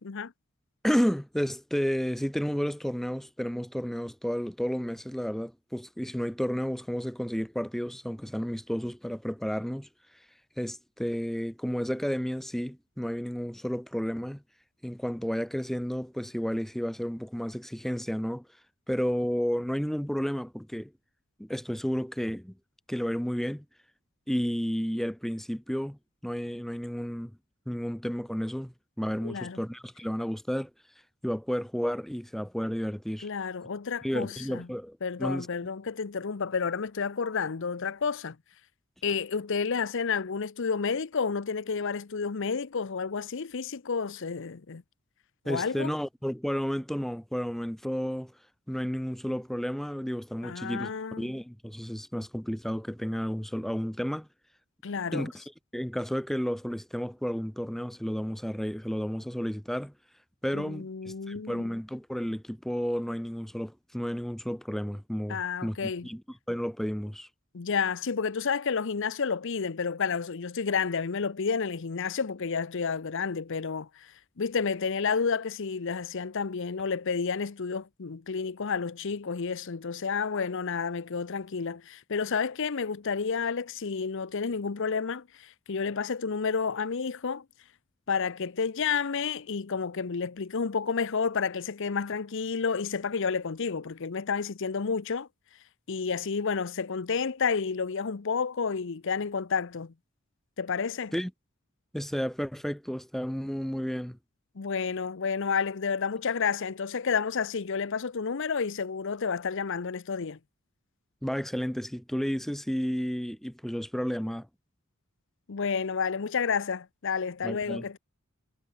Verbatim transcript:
Ajá. Este, sí tenemos varios torneos, tenemos torneos todo el- todos los meses, la verdad. Pues, y si no hay torneo, buscamos de conseguir partidos, aunque sean amistosos, para prepararnos. Este, como es de academia, sí, no hay ningún solo problema. En cuanto vaya creciendo, pues igual y sí va a ser un poco más de exigencia, ¿no? Pero no hay ningún problema porque estoy seguro que, que le va a ir muy bien. Y al principio no hay, no hay ningún, ningún tema con eso. Va a haber muchos Claro, torneos que le van a gustar y va a poder jugar y se va a poder divertir. claro. Otra Divertir, va a cosa, poder- perdón, Mandes- perdón que te interrumpa, pero ahora me estoy acordando de otra cosa. Eh, ¿ustedes les hacen algún estudio médico? ¿Uno tiene que llevar estudios médicos o algo así, físicos, eh, eh, o Este, algo? no, por, por el momento no, por el momento no hay ningún solo problema. Digo, están muy chiquitos Ah, todavía, entonces es más complicado que tengan algún, solo, algún tema. En claro. caso, en caso de que lo solicitemos por algún torneo, se lo damos a re- se lo damos a solicitar, pero este, por el Mm, momento por el equipo no hay ningún solo, no hay ningún solo problema, como, ah, como ok. están chiquitos, ahí no lo pedimos. Ya, sí, porque tú sabes que los gimnasios lo piden, pero claro, so- yo estoy grande, a mí me lo piden en el gimnasio porque ya estoy ah, grande, pero, viste, me tenía la duda que si les hacían también o le pedían estudios mm, clínicos a los chicos y eso, entonces, ah, bueno, nada, me quedo tranquila. Pero ¿sabes qué? Me gustaría, Alex, si no tienes ningún problema, que yo le pase tu número a mi hijo para que te llame y como que le expliques un poco mejor para que él se quede más tranquilo y sepa que yo hablé contigo, porque él me estaba insistiendo mucho y así, bueno, se contenta y lo guías un poco y quedan en contacto. ¿Te parece? Sí, está perfecto, está muy, muy bien. Bueno, bueno, Alex, de verdad muchas gracias. Entonces quedamos así, yo le paso tu número y seguro te va a estar llamando en estos días. Va, excelente, sí, tú le dices y, y pues yo espero la llamada. Bueno, vale, muchas gracias. Dale, hasta luego. Vale. Que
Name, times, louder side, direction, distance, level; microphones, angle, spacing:
voice 1, 0.8-9.9 10.6-14.4 14.8-18.5 18.9-20.9 21.4-22.5 22.9-23.6 24.3-26.0 26.2-27.3 27.7-30.7 31.2-33.3 34.0-35.5 45.5-48.3 48.7-50.9 51.2-54.3 55.1-55.4 55.7-59.9 60.4-66.2 66.5-67.3 101.1-101.3 101.9-104.2 111.2-114.5 117.4-117.8, equal, ahead, 0.6 m, -32 dB
voice 2, 29.2-29.6 33.2-34.7 35.0-38.4 39.0-44.8 45.4-45.9 50.4-51.3 54.8-55.3 60.5-61.6 65.3-66.1 67.5-87.4 88.1-95.3 95.9-99.9 100.6-101.1 104.6-110.4 115.5-118.0, left 5 dB, 65° left, 0.7 m, -30 dB
head